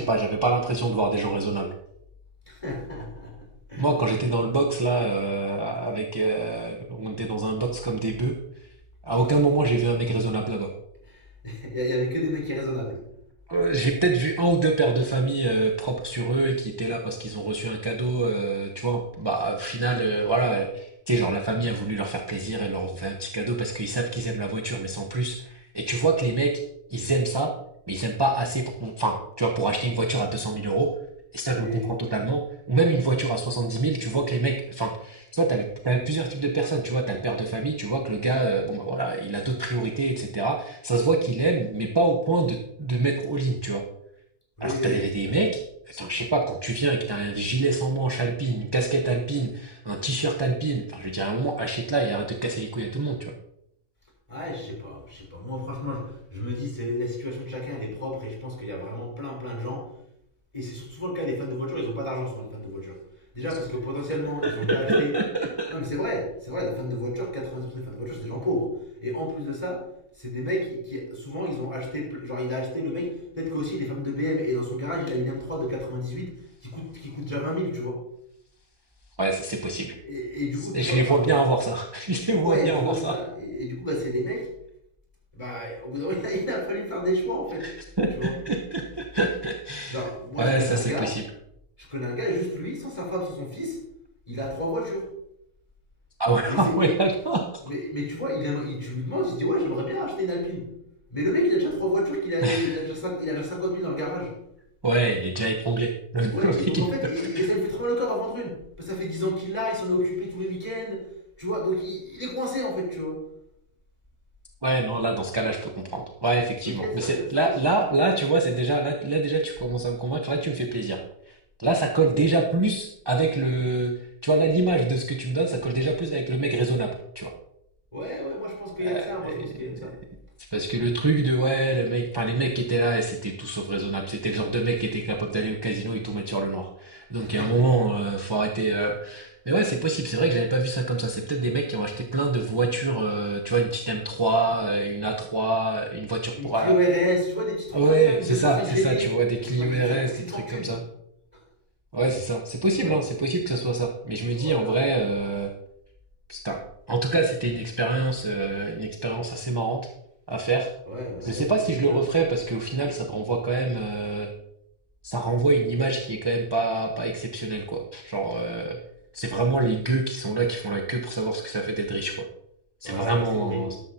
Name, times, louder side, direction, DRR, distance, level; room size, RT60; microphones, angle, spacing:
voice 1, 0.0-1.7 3.8-8.4 9.0-10.7 13.5-26.5 26.9-27.5 27.9-30.9 31.3-43.8 44.6-45.6 45.9-53.3 64.4-65.7 79.2-80.0 80.7-83.2 87.6-90.0 90.4-91.2 96.2-97.5 102.4-102.8 104.8-107.4 114.6-121.0 121.3-123.9 124.2-127.3 128.8-129.5 130.5-146.7 147.7-150.8 151.9-155.5 156.3-156.6 156.9-159.8 160.3-160.7 161.2-164.3 165.0-168.8 169.1-172.3 172.8-173.8, right 3 dB, 20° right, 2 dB, 0.8 m, -25 dB
voice 2, 2.5-4.3 11.1-13.0 31.5-31.9 44.6-45.0 54.3-59.8 60.5-63.0 63.3-65.1 65.7-68.7 69.0-69.8 70.2-76.3 76.6-78.0 80.0-81.4 82.4-84.5 85.3-87.7 88.1-88.3 89.9-91.1 91.8-93.8 94.3-95.0 96.5-97.0 97.6-100.7 101.1-104.3 106.3-111.0 111.4-113.2 116.6-117.5 127.9-129.9 137.2-137.7 146.3-149.1 149.4-150.7 151.3-151.4 152.7-153.1 154.4-155.1 160.9-162.0 172.8-173.6, equal, 25° left, -2 dB, 4.1 m, -29 dB
13.0 x 12.0 x 2.8 m, 0.75 s
omnidirectional pair, 1.4 m